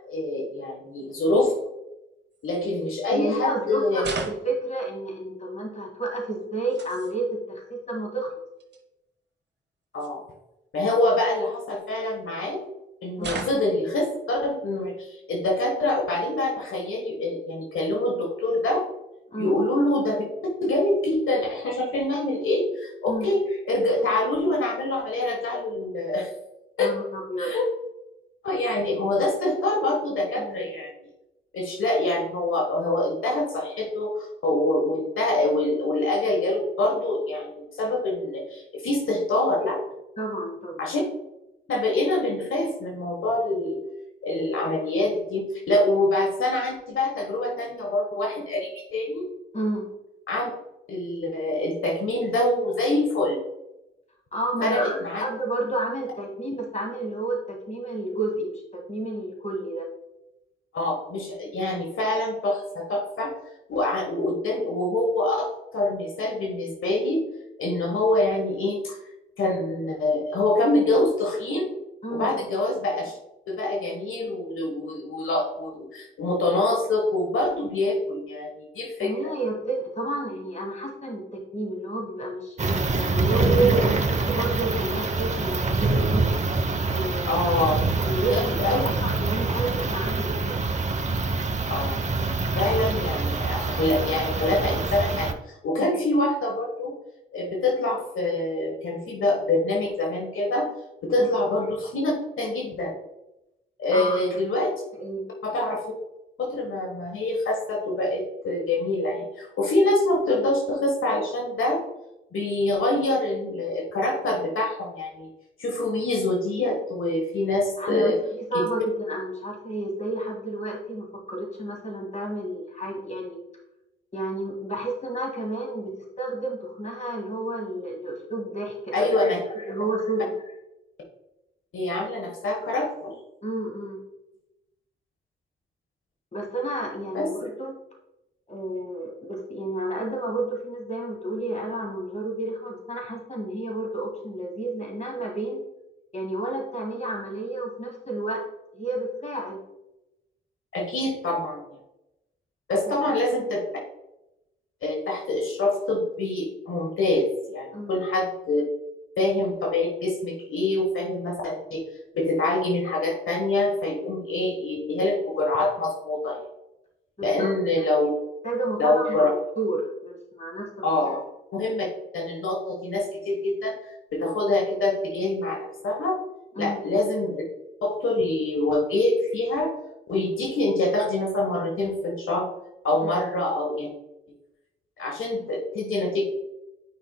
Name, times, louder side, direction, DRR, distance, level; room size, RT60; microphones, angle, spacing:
voice 1, 0.0-1.5 2.4-4.1 9.9-10.2 10.7-12.6 13.0-18.8 19.4-20.2 20.6-23.4 23.7-26.3 26.8-26.9 27.4-27.6 28.4-30.9 31.5-39.8 40.8-41.0 41.7-43.8 44.2-49.3 50.3-50.5 50.9-53.4 54.6-55.2 60.7-63.3 63.7-67.2 67.6-69.0 69.4-71.7 72.1-73.2 73.5-79.3 87.3-87.8 88.6-89.0 91.7-92.0 92.6-95.3 95.6-96.9 97.3-100.7 101.0-102.9 103.8-104.7 105.4-105.8 106.4-111.8 112.3-115.3 115.6-118.2 118.5-118.6 128.9-129.4 131.7-133.1 137.1-137.3 150.7-151.6 152.7-153.6 154.8-158.6 159.2-161.8 162.1-166.4 167.2-168.1 168.8-169.3 170.8-171.2 171.5-171.9 172.1-176.2 176.6-177.4 177.8-179.7 180.1-182.5 182.8-183.9 185.0-186.2, left 2 dB, 75° left, 0 dB, 1.3 m, -25 dB
sound 1, 2.3-2.5 4.0-4.6 6.4-7.2 8.3-8.4 8.6-8.8 10.0-10.1 11.1-12.1 13.2-13.8, right 4 dB, 55° right, 1.3 m, -36 dB
voice 2, 3.1-8.4 13.2-13.4 19.3-19.5 23.1-23.3 26.8-27.5 30.4-30.8 40.2-40.8 49.5-49.9 54.3-59.9 72.0-72.4 79.0-86.2 86.9-87.5 88.0-90.7 95.8-95.9 101.2-101.3 103.9-104.2 105.0-105.3 117.8-123.4 124.1-130.3 133.4-134.0 136.3-137.7 138.5-145.6 146.1-148.4 148.7-149.6 152.9-153.2 157.7-158.1 167.2-167.5 168.4-169.3 169.6-170.7 171.0-171.1 176.5-176.8 183.0-183.1, right 2 dB, 35° left, 1 dB, 2.0 m, -30 dB
sound 2, 82.6-95.3, right 3 dB, 35° right, 0.8 m, -25 dB
9.9 x 5.2 x 2.2 m, 0.90 s
cardioid pair, 65°, 21 cm